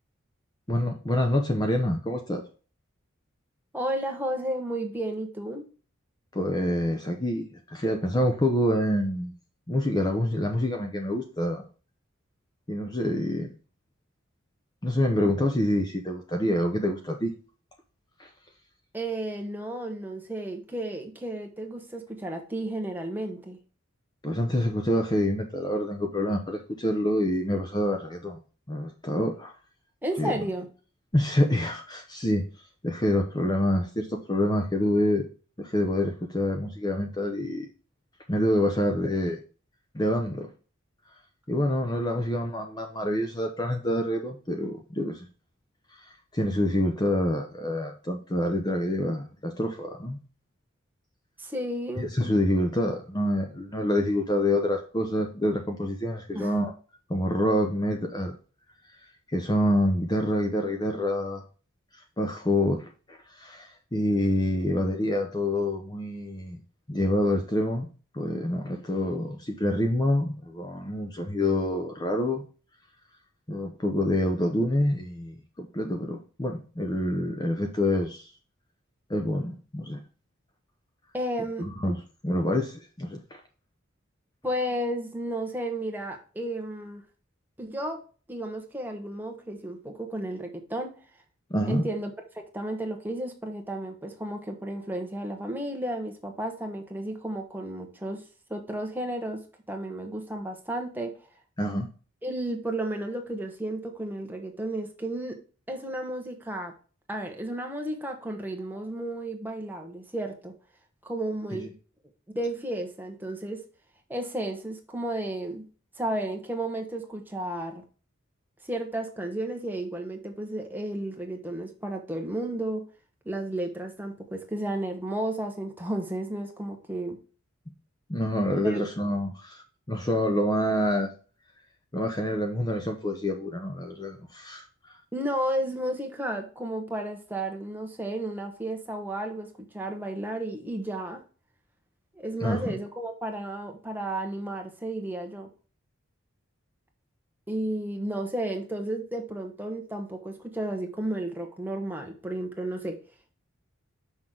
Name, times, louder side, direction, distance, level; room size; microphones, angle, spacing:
voice 1, 0.7-2.4 6.3-9.3 9.7-11.6 12.7-13.5 14.8-17.3 18.2-18.3 24.2-28.4 28.7-29.6 30.2-30.3 31.1-32.5 32.8-35.3 35.6-37.7 38.3-39.4 39.9-40.5 41.5-45.3 45.9-50.2 52.0-56.7 57.1-58.4 59.3-61.4 61.9-66.6 66.9-67.9 68.1-72.4 73.5-78.3 79.1-80.0 81.6-83.4 91.5-91.9 101.6-101.9 111.5-111.7 128.1-131.1 131.9-135.0 142.4-142.8, left 1 dB, 20° left, 0.7 m, -27 dB
voice 2, 3.7-5.6 18.9-23.6 30.0-30.7 51.4-52.1 56.3-56.5 81.1-81.7 84.4-87.0 87.6-88.0 88.3-90.9 91.6-92.1 92.3-98.2 98.5-99.4 99.7-101.1 102.2-105.4 105.7-106.7 107.1-110.5 111.0-111.7 112.3-113.6 114.1-115.6 116.0-117.8 118.6-122.8 123.2-127.2 128.6-128.8 135.1-139.5 139.7-141.2 142.2-145.5 147.5-153.0, right 1 dB, 10° right, 1.1 m, -33 dB
6.1 x 6.0 x 3.8 m
head